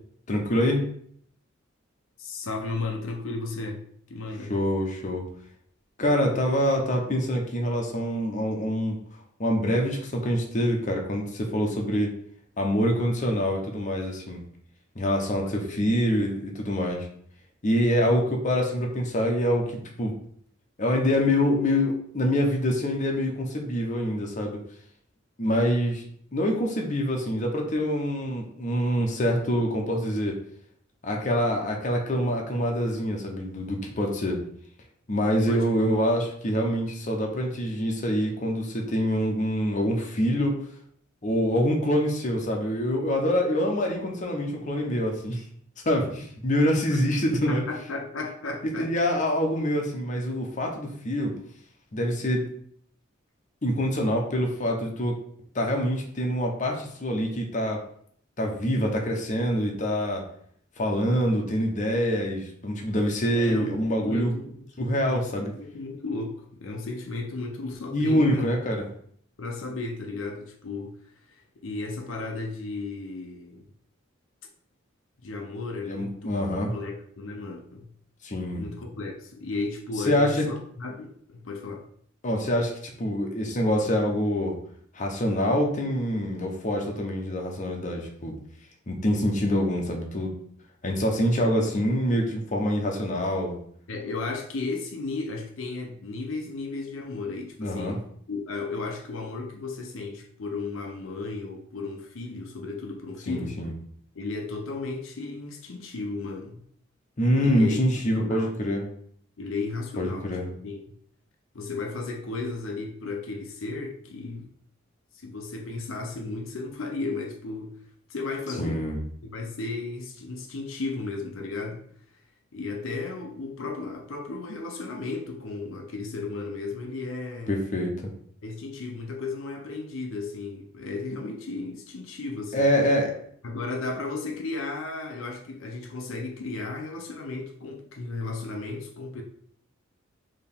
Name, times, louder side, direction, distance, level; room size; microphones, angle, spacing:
voice 1, 0.3-0.8 4.5-5.3 6.0-9.0 9.4-12.1 12.6-14.4 14.9-17.1 17.6-20.1 20.8-24.6 25.4-26.0 26.3-30.3 31.0-34.4 35.1-40.5 41.2-45.4 45.8-47.6 48.8-51.3 51.9-52.5 53.6-55.2 55.5-57.8 58.4-60.2 60.8-64.3 64.8-65.5 67.9-68.9 75.8-76.7 78.2-78.6 80.1-80.4 82.2-84.5 84.9-88.3 88.9-90.3 90.8-93.5 97.6-98.0 103.3-103.7 107.2-108.9 110.0-110.5 118.6-119.0 127.5-127.9 132.5-133.1, equal, 40° left, 0.8 m, -25 dB
voice 2, 2.2-4.6 15.4-15.9 17.8-18.2 35.5-35.7 47.5-48.9 63.3-63.8 64.0-64.6 65.1-68.7 69.4-70.9 71.3-73.7 75.2-77.9 78.5-81.9 93.9-98.0 98.3-103.6 104.1-106.6 107.4-107.9 108.1-108.6 109.4-110.4 110.6-110.8 111.5-114.5 115.1-117.7 118.1-118.8 119.2-121.8 122.5-127.6 128.4-132.7 133.4-139.2, left 3 dB, 80° left, 0.6 m, -34 dB
4.5 x 3.0 x 3.5 m
head